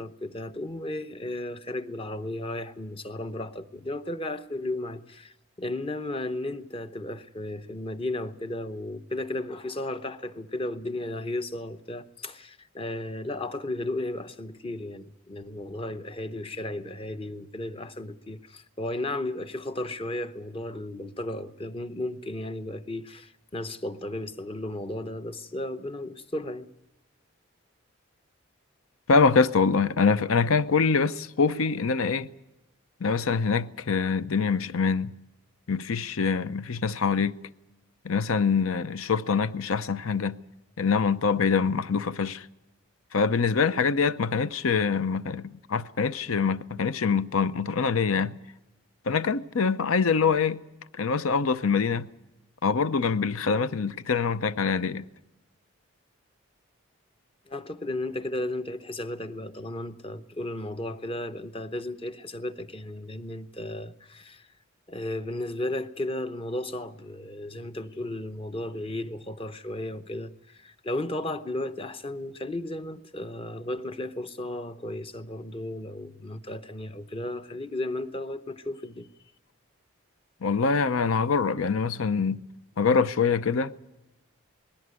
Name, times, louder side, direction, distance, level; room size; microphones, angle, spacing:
voice 1, 0.0-26.7 57.5-64.5 64.9-79.1, left 1 dB, 25° left, 0.7 m, -34 dB
voice 2, 29.1-32.3 33.0-35.1 35.7-37.3 38.0-40.4 40.8-42.4 43.1-48.3 49.1-50.6 51.0-52.1 52.6-55.0 80.4-82.4 82.8-83.7, left 5 dB, 80° left, 0.7 m, -24 dB
20.0 x 16.5 x 9.5 m
head